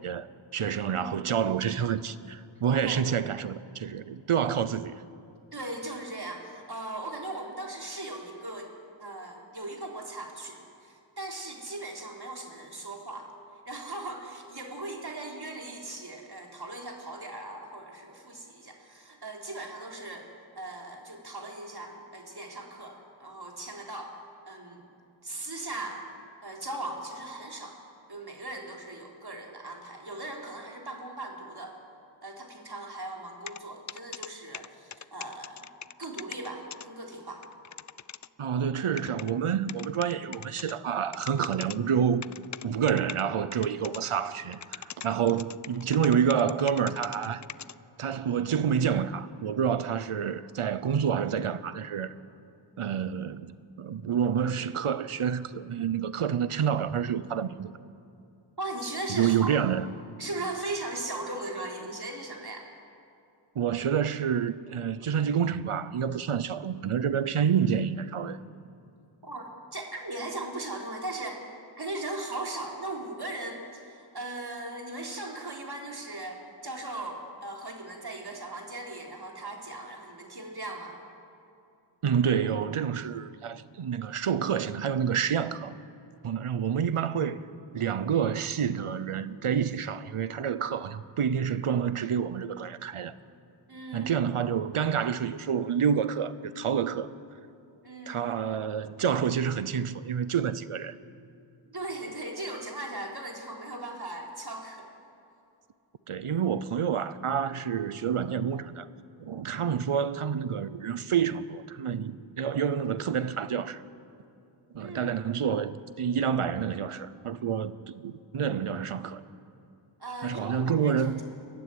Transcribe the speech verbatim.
呃学生，然后交流这些问题，我也深切感受到，确实都要靠自己。对，就是这样。呃，我感觉我们当时是有一个呃有一个 WhatsApp 群，但是基本上没有什么人说话，然后也不会大家约着一起呃讨论一下考点儿啊，或者是复习一下。呃，基本上都是呃就讨论一下呃几点上课，然后签个到。嗯，私下呃交往其实很少，因为每个人都是有个人的安排，有的人可能还是半工半读的。呃，他平常还要忙工作，真的就是呃更独立吧，更个体化。啊，对，确实是这样。我们我们专业我们系的话很可怜，我们只有五个人，然后只有一个 WhatsApp 群，然后其中有一个哥们儿，他还他我几乎没见过他，我不知道他是在工作还是在干嘛，但是呃，我们是课学课呃那个课程的签到表上是有他的名字的，哇，你学的是有有这样的人。是不是非常小众的专业？你学的是什么呀？我学的是呃计算机工程吧，应该不算小众，可能这边偏硬件一点稍微。哇，这按理来讲不小众啊，但是感觉人好少。那五个人，呃，你们上课一般就是教授呃和你们在一个小房间里，然后他讲，然后你们听，这样吗？嗯，对，有这种是呃那个授课型的，还有那个实验课。我们我们一般会两个系的人在一起上，因为他这个课好像不一定是专门只给我们这个专业开的。那这样的话就尴尬，就是有时候溜个课就逃个课，他教授其实很清楚，因为就那几个人。对对，这种情况下根本就没有办法翘课。对，因为我朋友啊，他是学软件工程的，他们说他们那个人非常多，他们要要用那个特别大的教室，呃，大概能坐一两百人那个教室。他说那种教室上课，但是好像中国人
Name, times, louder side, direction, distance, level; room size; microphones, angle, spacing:
voice 1, 0.0-5.0 38.4-42.3 42.6-47.4 48.0-52.1 52.8-53.5 53.8-57.7 59.1-59.9 63.6-68.4 82.0-85.8 86.2-87.4 87.7-93.1 93.9-97.1 98.1-100.9 106.1-108.9 109.2-113.8 114.7-119.2 120.2-121.2, right 7 dB, 85° right, 0.8 m, -28 dB
voice 2, 0.9-1.3 2.8-3.1 5.5-8.7 9.0-13.3 13.7-20.3 20.6-24.1 24.4-24.8 25.2-26.0 26.4-27.8 28.1-31.8 32.2-35.7 36.0-37.4 58.6-59.6 60.2-62.7 69.2-69.5 69.7-71.4 71.8-81.0 93.7-94.2 97.8-98.2 101.7-104.9 114.8-115.1 120.0-121.2, right 2 dB, 50° right, 3.7 m, -38 dB
sound 1, 33.5-33.6 33.9-34.3 34.5-36.9 37.1-37.2 37.4-38.3 39.0-39.3 39.7-40.7 41.1-41.8 42.2-43.2 43.5-44.0 44.3-47.7, left 8 dB, 40° left, 0.4 m, -40 dB
22.5 x 12.5 x 9.8 m
wide cardioid pair, 40°, 49 cm